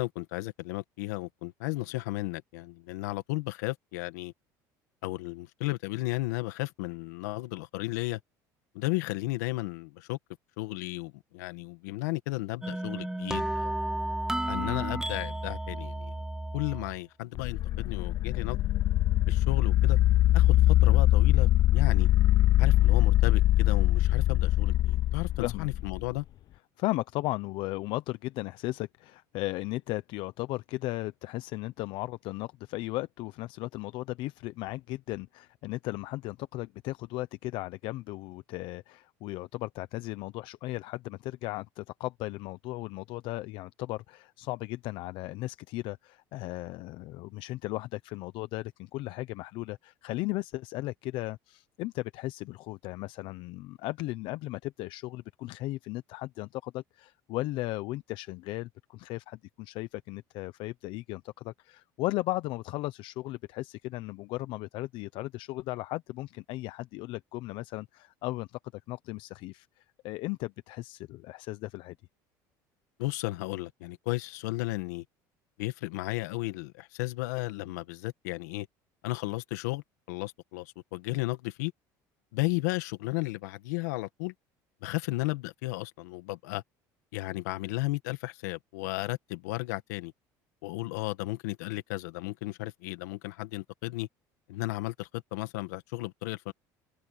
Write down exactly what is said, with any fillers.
وكنت عايز أكلّمك فيها وكنت عايز نصيحة منّك يعني، لإن على طول باخاف يعني أو المشكلة اللي بتقابلني يعني إن أنا باخاف من نقد الآخرين ليّا، وده بيخلّيني دايمًا باشُك في شغلي ويعني وبيمنعني كده إن أبدأ شغل جديد أو إن أنا أبدع إبداع تاني يعني، كل ما ي حد بقى ينتقدني ويوجه لي نقد في الشغل وكده، آخُد فترة بقى طويلة يعني عارف اللي هو مرتبك كده ومش عارف أبدأ شغل جديد، تعرف تنصحني فاهمك، في الموضوع ده؟ فاهمك طبعًا و ومقدّر جدًا إحساسك آآ إن أنت ت يعتبر كده تحس إن أنت مُعرّض للنقد في أي وقت، وفي نفس الوقت الموضوع ده بيفرق معاك جدًا، إن أنت لمّا حد ينتقدك بتاخد وقت كده على جنب وت ويعتبر تعتزل الموضوع شوية لحد ما ترجع تتقبّل الموضوع، والموضوع ده يعني يعتبر صعب جدًا على ناس كتيرة آآ ومش أنت لوحدك في الموضوع ده، لكن كل حاجة محلولة. خلّيني بس أسألك كده إمتى بتحس بالخوف ده؟ مثلًا قبل قبل ما تبدأ الشغل بتكون خايف إن أنت حد ينتقدك والّا وأنت شغال بتكون خايف حد يكون شايفك إن أنت فيبدأ ييجي ينتقدك، والّا بعد ما بتخلّص الشغل بتحس كده إن بمجرد ما بيتعرض يتعرض الشغل ده على حد ممكن أي حد يقول لك جملة مثلًا أو ينتقدك نقد مش سخيف، آآ إمتى بتحس الإحساس ده في العادي؟ بُص أنا هاقول لك، يعني كويس السؤال ده لإني بيفرق معايا أوي الإحساس بقى لمّا بالذات يعني إيه، أنا خلّصت شغل، خلّصته خلاص واتوجه لي نقد فيه باجي بقى الشغلانة اللي بعديها على طول، باخاف إن أنا أبدأ فيها أصلًا، وبابقى يعني باعمل لها مِيّة ألف حساب، وأرتّب وأرجع تاني، وأقول آه، ده ممكن يتقال لي كذا، ده ممكن مش عارف إيه، ده ممكن حد ينتقدني إن أنا عملت الخطة مثلًا بتاعة الشغل بالطريقة الفلانية.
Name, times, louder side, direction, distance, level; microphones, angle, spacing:
voice 1, 0.0-4.3 5.0-8.2 8.7-10.2 10.6-13.8 14.5-16.1 16.5-18.6 19.3-20.0 20.3-22.1 22.6-26.2 73.0-75.0 75.6-78.7 79.0-81.7 82.3-84.3 84.8-86.6 87.1-90.1 90.6-94.1 94.5-96.5, left 20 dB, 85° left, 1.9 m, -34 dB
sound 1, 12.6-17.0, right 1 dB, 5° right, 1.5 m, -33 dB
sound 2, 17.3-26.1, left 14 dB, 50° left, 0.4 m, -23 dB
voice 2, 26.8-72.0, left 19 dB, 65° left, 0.9 m, -36 dB
supercardioid pair, 95°, 9 cm